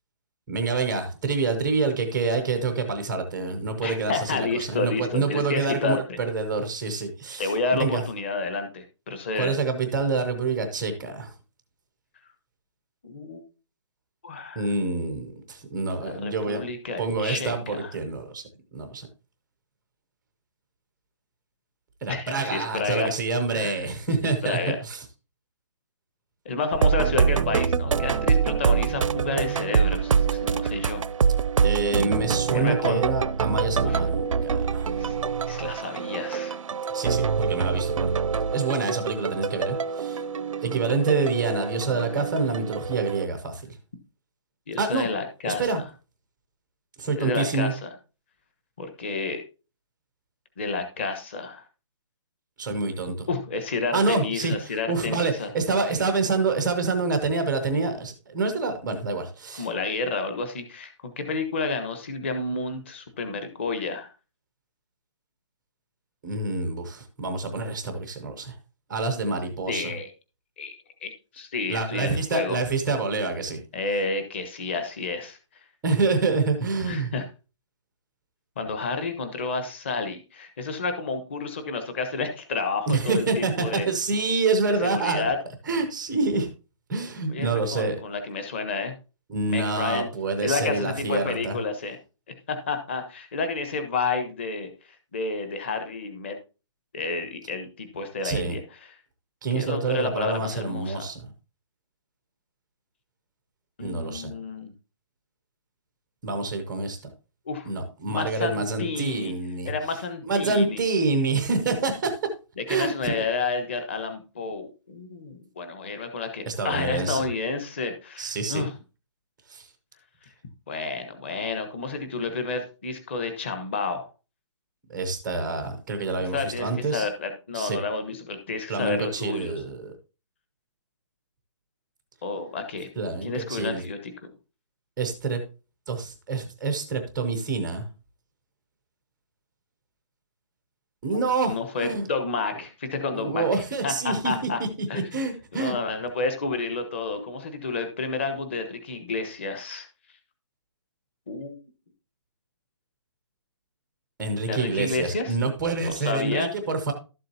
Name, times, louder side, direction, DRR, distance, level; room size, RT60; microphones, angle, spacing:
voice 1, 0.5-8.0 9.4-11.3 14.6-16.7 17.0-18.4 18.7-19.1 22.0-25.0 31.6-34.9 36.9-38.1 38.5-40.2 40.6-43.6 44.8-45.1 45.4-45.8 47.0-47.7 52.6-53.3 53.9-59.7 66.2-68.5 68.9-69.9 71.7-73.6 75.8-77.1 82.9-85.3 85.7-86.5 86.9-88.0 89.3-91.6 98.2-98.6 99.4-101.3 103.8-104.3 106.2-107.0 107.7-109.7 110.3-112.2 112.7-113.1 116.5-117.2 118.2-118.6 119.5-119.7 124.9-127.1 127.5-127.8 128.7-130.0 133.0-133.8 135.0-135.4 135.9-137.8 141.0-142.1 143.1-144.7 144.9-145.8 154.2-156.9, right 3 dB, 5° right, 6 dB, 0.6 m, -27 dB
voice 2, 3.8-6.0 7.4-9.5 13.0-13.4 14.2-14.7 16.0-17.9 22.1-23.1 23.5-23.8 24.4-24.8 26.4-31.0 32.5-33.0 33.8-34.0 35.0-35.1 35.5-36.6 44.7-45.8 47.1-47.9 48.8-49.4 50.6-51.6 53.3-55.5 59.6-64.1 69.7-70.1 70.6-70.7 71.0-72.6 73.7-75.4 76.8-77.2 78.6-83.9 84.8-85.4 87.3-88.9 89.5-90.1 90.4-92.0 92.5-96.4 96.9-98.9 99.5-101.1 103.8-104.7 107.5-107.7 108.1-109.3 109.6-110.8 112.6-118.7 120.7-124.1 126.2-129.5 132.2-132.9 133.2-134.1 141.1-141.2 141.5-143.4 143.8-144.6 144.9-145.1 145.5-149.9 151.3-151.6 154.5-155.4 155.8-156.5, left 4 dB, 20° left, 7 dB, 1.1 m, -30 dB
sound 1, 26.7-43.3, right 6 dB, 85° right, 0.6 m, -25 dB
12.5 x 7.6 x 2.8 m, 0.31 s
hypercardioid pair, 180°, 16 cm